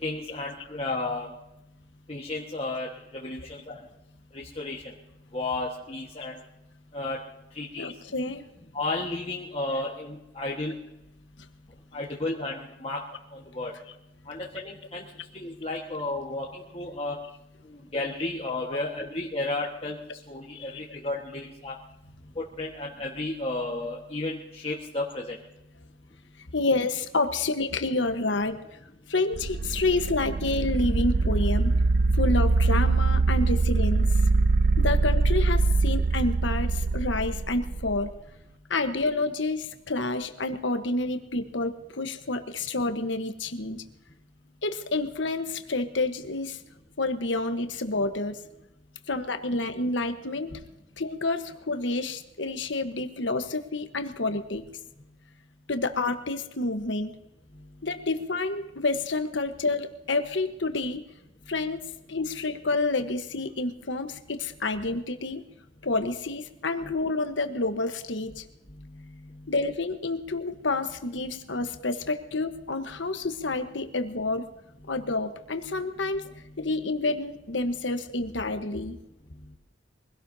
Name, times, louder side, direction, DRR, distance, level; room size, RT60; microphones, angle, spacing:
voice 1, 0.0-1.3 2.1-2.9 3.2-3.7 4.3-4.8 5.3-6.3 6.9-7.2 7.5-7.9 8.7-10.7 11.9-13.0 13.5-13.7 14.3-15.0 15.3-17.1 17.9-20.0 20.3-20.7 21.0-21.7 22.6-25.2, left 2 dB, 30° left, -3 dB, 1.5 m, -32 dB
voice 2, 7.8-8.4 18.7-18.8 20.5-20.8 26.5-28.6 29.1-31.7 32.1-34.1 34.8-38.1 38.7-43.8 44.6-46.6 47.0-48.4 49.1-50.6 51.0-54.6 55.7-57.1 57.8-61.0 61.5-61.8 62.1-65.4 65.8-68.4 69.5-74.5 74.9-76.2 76.6-78.9, left 2 dB, 70° left, 7 dB, 1.2 m, -29 dB
sound 1, 29.3-38.1, right 3 dB, 45° right, 0.5 m, -23 dB
24.0 x 17.0 x 2.8 m, 0.93 s
head